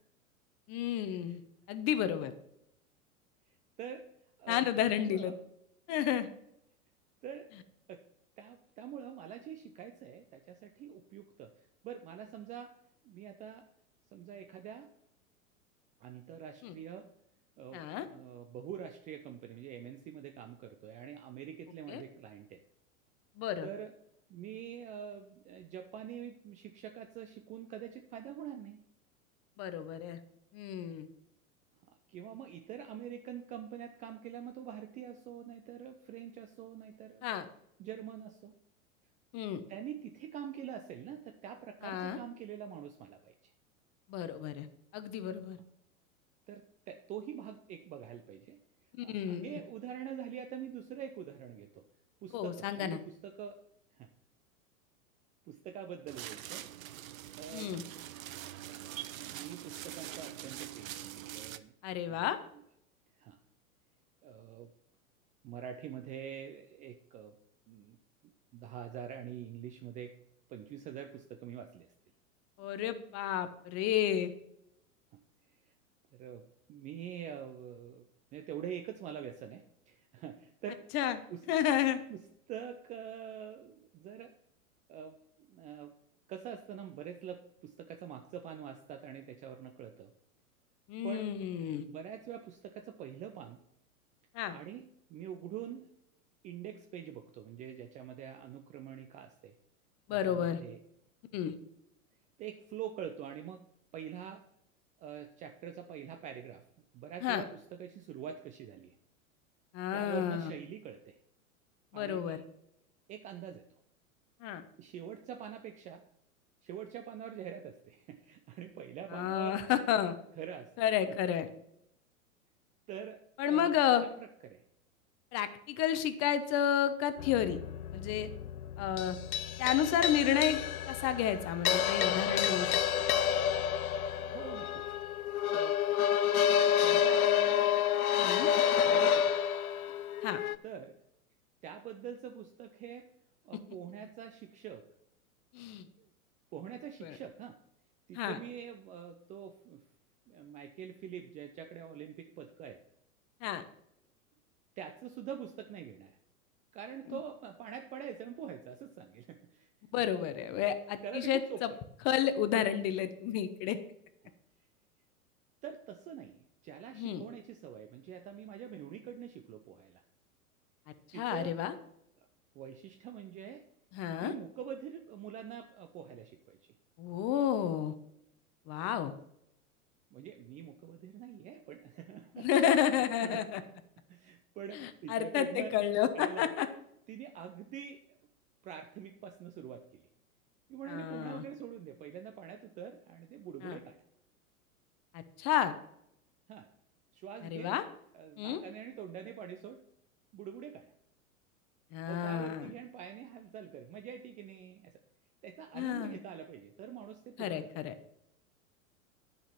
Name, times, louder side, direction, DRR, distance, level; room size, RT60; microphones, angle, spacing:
voice 1, 0.7-1.4 1.7-2.3 4.5-5.3 5.9-6.3 16.6-16.7 17.7-18.1 21.9-22.0 23.4-23.7 29.6-30.2 30.5-31.1 37.2-37.4 39.3-39.6 41.8-42.2 44.1-44.7 44.9-45.6 49.0-49.6 52.3-53.0 57.5-57.8 61.8-62.4 72.6-74.3 80.9-81.2 81.5-82.0 90.9-91.8 94.3-94.5 100.1-100.6 101.3-101.5 107.2-107.4 109.7-110.5 111.9-112.4 114.4-114.6 119.1-120.2 120.8-121.5 123.4-124.0 125.3-127.6 127.9-128.3 128.8-129.2 129.6-130.6 130.9-132.7 138.2-138.5 140.2-140.4 145.5-145.9 147.0-147.2 148.1-148.4 153.4-153.6 157.1-157.2 159.9-161.7 162.0-163.8 166.9-167.2 171.1-171.7 173.9-174.3 177.0-177.9 178.7-179.1 182.3-183.6 184.7-186.7 190.9-191.4 193.6-193.8 195.1-195.8 197.4-197.8 198.4-198.6 201.9-202.7 205.7-206.2 207.4-207.9, left 10 dB, 35° left, 12 dB, 1.0 m, -31 dB
voice 2, 3.8-4.1 4.4-5.3 7.2-7.5 7.9-8.0 8.4-12.8 13.0-13.7 14.1-14.9 16.0-17.1 17.6-22.6 23.6-24.0 24.3-28.8 32.1-37.3 37.8-38.6 39.7-43.5 46.5-48.6 49.0-51.9 52.2-53.6 54.0-54.1 55.5-56.7 57.4-57.7 59.2-61.7 62.1-62.3 63.2-63.4 64.2-64.7 65.4-67.4 67.7-68.0 68.2-70.2 70.5-71.9 75.1-75.2 75.6-75.7 76.1-78.1 78.3-80.8 81.3-81.5 82.1-84.4 84.9-85.9 86.3-90.1 91.0-91.3 91.8-93.6 94.5-95.9 96.4-99.5 100.1-100.8 102.4-104.5 105.0-106.6 106.9-109.0 109.9-111.2 111.9-112.5 113.1-113.6 114.8-116.0 116.6-119.9 120.4-120.7 121.1-121.2 122.9-123.7 124.0-124.6 134.3-134.9 135.5-135.8 136.5-137.8 138.3-139.4 140.6-141.0 141.6-143.1 143.4-144.9 146.0-146.1 146.5-147.6 148.1-149.8 150.3-152.8 154.8-156.2 156.7-159.7 161.0-161.8 164.2-164.3 165.6-170.0 171.1-171.6 172.5-173.6 174.2-176.6 180.1-182.7 183.2-183.7 184.1-185.8 186.1-186.5 187.1-188.2 188.6-190.0 190.7-194.0 196.5-196.7 197.1-197.8 198.1-199.9 200.3-200.9 202.1-205.0 205.4-207.7, right 9 dB, 20° right, 7 dB, 0.4 m, -45 dB
sound 1, 56.1-61.6, right 12 dB, 70° right, 0.7 m, -44 dB
sound 2, 127.2-140.6, left 9 dB, 80° left, 0.6 m, -29 dB
10.0 x 5.2 x 5.8 m, 0.77 s
hypercardioid pair, 105°, 42 cm